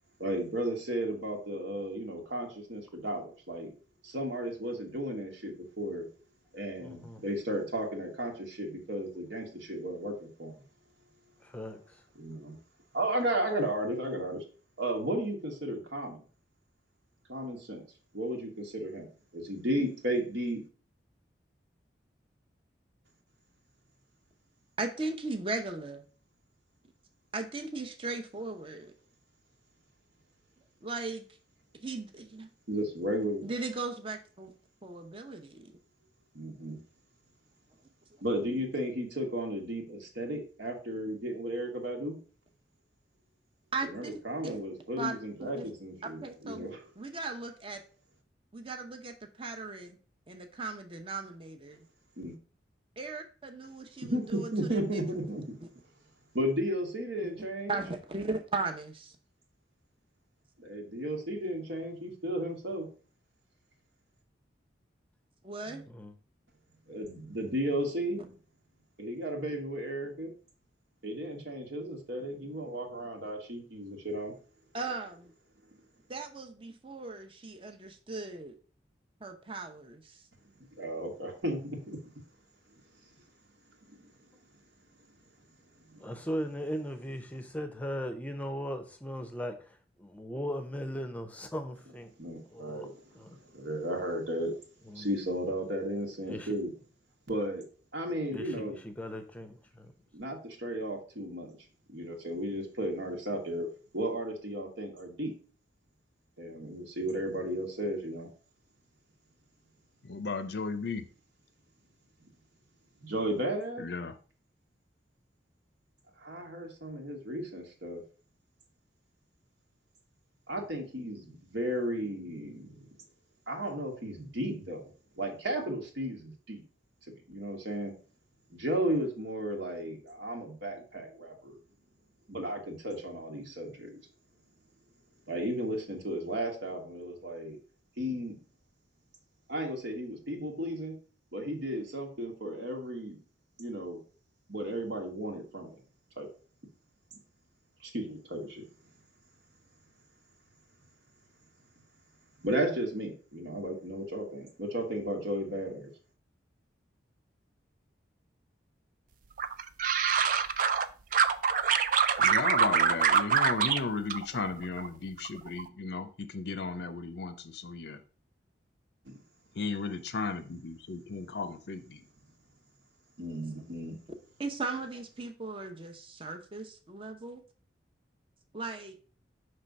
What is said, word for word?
Like brother said about the uh, you know, consciousness for dollars. Like some artists wasn't doing that shit before, and mm-hmm. they started talking that conscious shit because the gangster shit wasn't working for them. Facts. You know. Oh, I got, I got an artist. I got an artist. Uh, what do you consider common? Common sense. What would you consider him? Is he deep, fake deep? I think he's regular. I think he's straightforward. Like he. Just regular. Then it goes back to ability. Mm-hmm. But do you think he took on a deep aesthetic after getting with Erykah Badu? I think Common was hoodies and jackets and shit. Okay, so you know? we gotta look at we gotta look at the pattern and the common denominator. Mm. Erykah knew what she was doing to the niggas. But D L C didn't change. Be honest. D L C didn't change. He's still himself. What? Mm-hmm. Uh, the D L C, he got a baby with Erykah. He didn't change his aesthetic. He won't walk around dashikis and shit on. Um, that was before she understood her powers. Oh, okay. I saw in the interview she said her, you know what, smells like watermelon or something. Mm. Yeah, I heard that. Mm. She sold out that innocent food. But, I mean, yeah, you know. She, she got a drink. Not to stray off too much. You know what I'm saying? We just putting artists out there. What artists do y'all think are deep? And we'll see what everybody else says, you know. What about Joey B? Joey Badass? Yeah. I heard some of his recent stuff. I think he's very, I don't know if he's deep though. Like Capital Steez is deep to me, you know what I'm saying? Joey was more like, I'm a backpack rapper, but I can touch on all these subjects. Like even listening to his last album, it was like, he, I ain't gonna say he was people pleasing, but he did something for every, you know, what everybody wanted from him type, excuse me, type of shit. But that's just me. You know, I like to know what y'all think. What y'all think about Joey Badass? Yeah, I'm about that. Yeah, he, don't, he don't really be trying to be on the deep shit, but he, you know, he can get on that when he wants to. So yeah, he ain't really trying to be deep, so you can't call him fake deep. Mm-hmm. And some of these people are just surface level. Like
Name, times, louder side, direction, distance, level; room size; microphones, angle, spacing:
voice 1, 0.2-3.7 4.0-6.1 6.5-10.6 12.1-12.6 12.9-14.4 14.8-16.2 17.3-17.8 18.1-20.6 32.7-33.5 36.3-36.8 38.2-42.2 43.9-46.8 52.2-52.3 54.0-55.6 56.3-57.8 60.6-62.9 66.9-68.3 69.0-70.3 71.0-74.3 80.7-82.0 83.9-84.2 85.9-86.1 92.2-94.5 94.9-96.7 97.3-97.6 97.9-98.8 100.1-101.6 101.9-103.7 103.9-105.3 106.4-108.3 113.0-113.9 116.2-118.0 120.5-122.8 123.5-124.9 125.2-126.6 127.3-127.9 128.5-131.6 132.3-133.9 135.3-137.6 138.0-138.4 139.5-140.9 141.3-143.2 143.6-144.0 144.5-145.8 146.2-146.3 147.8-148.7 152.4-155.9 169.0-169.1 173.2-173.9, right 1 dB, 75° right, 1.5 m, -34 dB
voice 2, 6.8-7.2 11.4-12.0 65.7-66.1 86.0-92.1 92.5-92.9 93.1-93.4 94.8-95.1 96.2-96.5 98.3-99.9, equal, 10° left, 0.7 m, -38 dB
voice 3, 24.8-26.0 27.3-28.9 30.8-31.2 31.8-32.5 33.4-34.5 34.8-35.7 43.7-44.6 45.0-45.7 46.0-46.7 47.0-47.8 48.5-50.0 50.3-51.9 53.0-55.0 57.7-59.2 65.4-65.8 74.7-75.3 76.1-78.5 79.2-80.2 174.4-177.4 178.5-178.9, right 3 dB, 30° right, 0.8 m, -37 dB
voice 4, 110.0-111.0 113.8-114.2 162.2-168.0 169.5-172.0, left 4 dB, 65° left, 0.5 m, -35 dB
sound 1, 159.4-160.8 161.1-163.8 164.1-164.9 165.2-165.6, right 7 dB, 45° right, 0.4 m, -25 dB
6.0 x 3.3 x 5.2 m
head